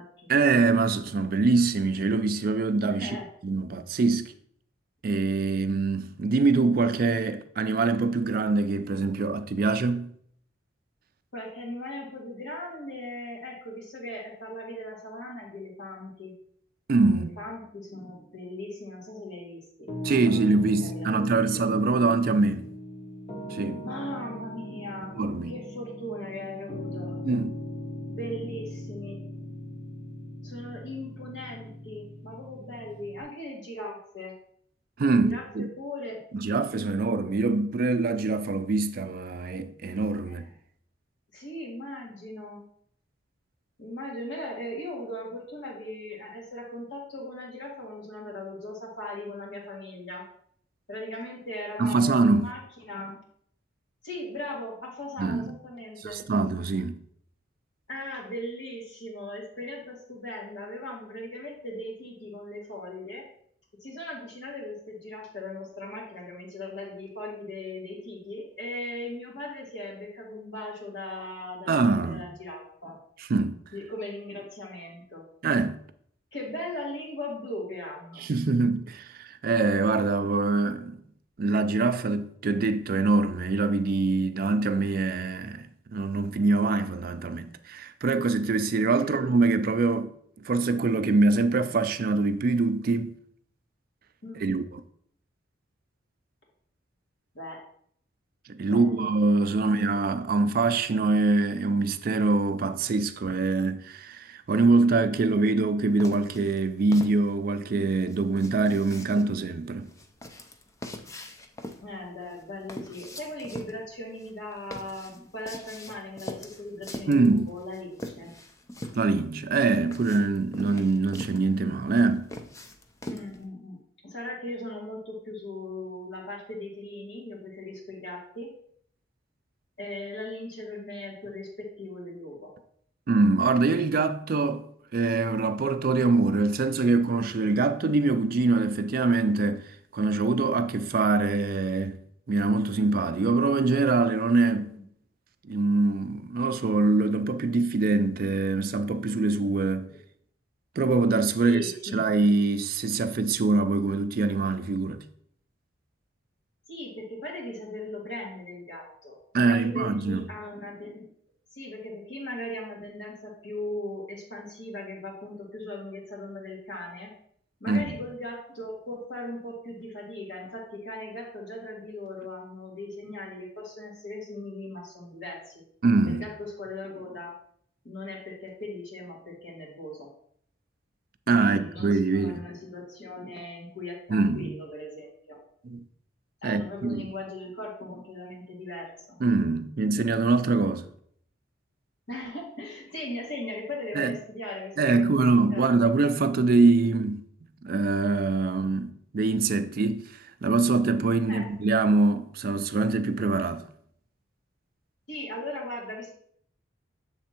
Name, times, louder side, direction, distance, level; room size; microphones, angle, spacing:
voice 1, 0.3-3.1 3.4-4.3 5.0-10.1 16.9-17.3 20.0-22.7 23.5-23.8 25.1-25.5 27.2-27.5 35.0-35.7 36.3-40.4 51.8-52.5 55.2-55.5 56.0-56.9 71.7-72.2 73.3-73.6 75.4-75.8 78.2-81.0 81.4-85.6 85.9-90.1 90.4-93.1 94.4-94.8 98.5-109.9 117.1-117.5 118.9-122.3 133.1-134.6 134.9-139.6 139.9-142.0 142.3-144.7 145.4-149.9 150.8-155.0 159.3-160.3 167.7-167.8 175.8-176.2 181.3-182.3 184.1-184.5 185.6-185.8 186.4-187.1 189.2-190.9 193.9-194.1 194.8-197.2 197.6-200.1 200.4-203.6, right 3 dB, 50° right, 0.4 m, -24 dB
voice 2, 2.9-3.3 11.3-16.3 17.1-21.8 23.8-25.2 25.5-27.2 28.1-29.2 30.4-34.3 35.2-36.2 40.2-40.5 41.3-42.6 43.8-50.2 50.9-53.2 54.0-56.2 57.9-63.2 63.8-73.0 73.7-75.2 76.3-78.2 88.8-89.2 94.2-94.6 97.3-97.6 98.7-99.1 99.5-99.9 111.8-118.3 123.1-128.5 129.8-132.5 144.6-144.8 149.9-150.0 151.4-152.3 156.7-161.1 161.5-167.1 167.6-175.6 176.0-177.3 177.8-180.1 181.3-185.4 186.4-189.2 192.1-195.8 201.3-201.5 205.1-206.1, left 1 dB, 65° left, 1.8 m, -39 dB
Piano, 19.9-33.2, equal, 35° left, 1.1 m, -38 dB
sound 1, 106.0-123.4, left 1 dB, 15° left, 0.4 m, -42 dB
7.4 x 3.4 x 4.3 m
head